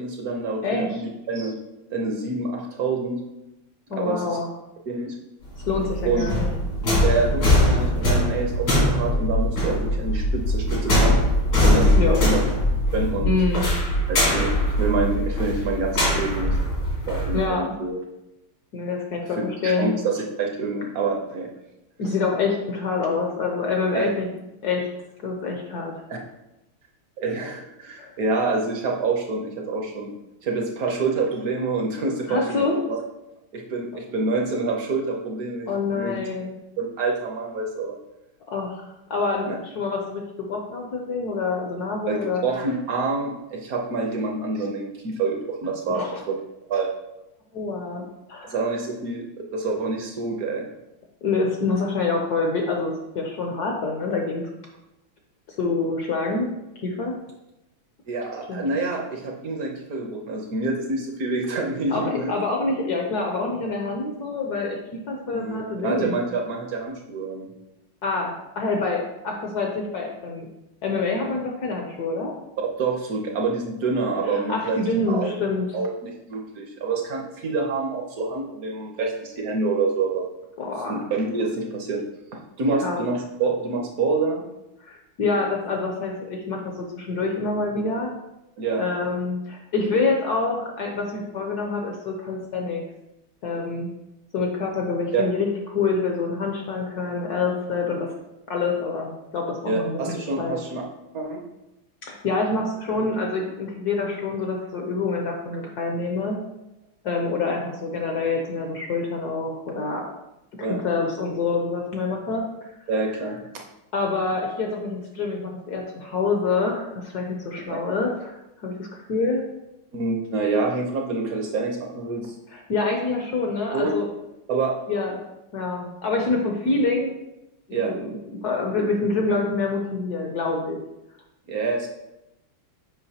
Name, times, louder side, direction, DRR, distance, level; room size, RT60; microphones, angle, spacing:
voice 1, 0.0-1.5 1.9-3.2 3.9-4.4 4.9-5.1 6.0-6.3 7.0-11.2 11.6-12.4 12.9-13.3 14.1-16.6 17.1-18.0 19.3-21.5 23.9-24.1 26.1-26.2 27.2-30.1 30.4-32.6 32.9-33.0 33.5-35.7 35.9-36.2 36.8-38.0 39.5-39.6 42.1-46.4 46.7-46.9 48.5-50.7 58.1-62.3 65.3-67.5 72.8-74.8 75.1-75.3 75.7-80.2 80.9-82.0 82.6-84.4 88.6-88.8 95.1-95.2 99.6-100.8 101.1-101.4 110.6-110.8 112.9-113.4 117.7-117.8 119.9-122.3 123.7-123.9 124.5-124.7 127.7-127.9 131.5-131.9, right 3 dB, 60° right, 1 dB, 1.0 m, -27 dB
voice 2, 0.6-1.0 3.9-4.5 5.6-6.5 12.0-12.2 13.3-13.8 17.3-17.7 18.7-19.9 22.0-24.3 24.6-24.9 25.2-26.2 28.0-28.1 32.3-32.8 35.7-36.6 38.5-42.5 45.9-46.2 47.5-48.6 51.2-54.4 55.6-56.5 56.8-57.1 58.5-58.6 61.9-66.2 68.0-70.5 70.8-72.3 74.3-75.7 80.6-81.0 82.8-83.0 84.8-88.1 88.7-92.8 93.4-93.9 94.3-98.1 98.5-100.6 102.0-106.4 107.0-110.1 110.6-112.7 113.9-119.4 122.5-124.0 124.9-125.1 125.5-127.1 127.7-128.2 128.4-130.8, left 3 dB, 65° left, 1 dB, 1.0 m, -26 dB
sound 1, 5.5-17.5, left 1 dB, 85° left, 3.6 m, -21 dB
7.8 x 5.2 x 2.8 m, 0.92 s
omnidirectional pair, 2.3 m